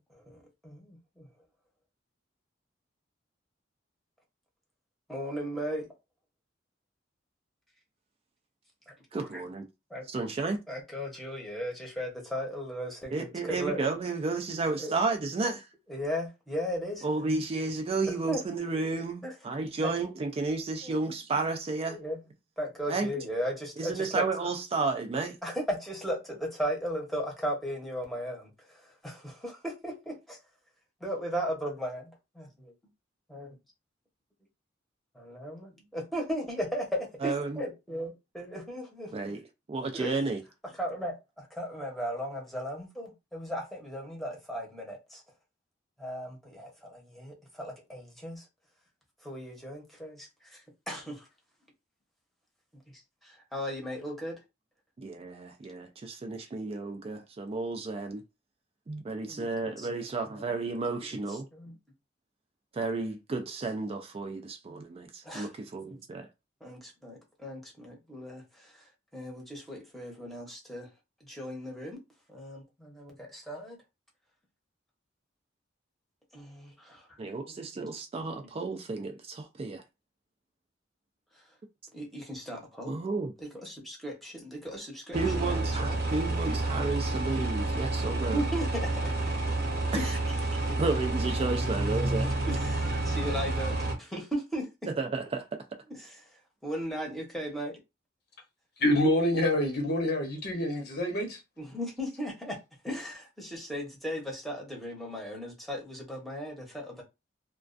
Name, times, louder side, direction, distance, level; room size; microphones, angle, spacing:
voice 1, 0.1-1.3 5.1-5.9 8.9-9.4 9.9-10.1 10.7-13.8 14.8-15.0 15.9-17.1 18.1-18.4 19.2-19.4 19.8-20.0 20.8-21.0 21.9-22.3 22.6-24.2 25.4-30.4 31.0-32.7 33.3-33.6 35.1-39.4 39.9-40.2 40.7-45.2 46.0-48.5 49.2-51.3 52.7-54.4 59.3-59.9 60.3-60.4 61.1-61.8 65.2-65.5 65.9-66.0 66.6-70.9 71.2-72.0 72.3-73.8 76.3-77.1 77.5-77.6 78.3-78.5 81.3-81.5 81.9-83.0 83.4-86.0 88.3-89.1 89.9-90.2 90.7-90.8 91.8-91.9 92.2-94.7 95.9-97.8 101.6-102.6 102.8-107.0, equal, ahead, 0.8 m, -37 dB
voice 2, 9.1-9.7 10.1-10.6 13.1-15.6 17.0-22.0 22.9-23.1 23.8-25.4 37.2-37.6 39.1-39.4 39.7-40.4 55.0-58.2 58.9-61.5 62.7-66.3 77.2-79.8 82.9-83.3 85.1-88.4 89.9-90.1 90.8-92.3 95.0-95.4, right 3 dB, 30° right, 0.3 m, -32 dB
sound 1, 85.1-94.0, right 2 dB, 55° right, 0.8 m, -29 dB
voice 3, 98.8-101.4, left 1 dB, 60° left, 0.8 m, -26 dB
2.3 x 2.2 x 2.5 m
head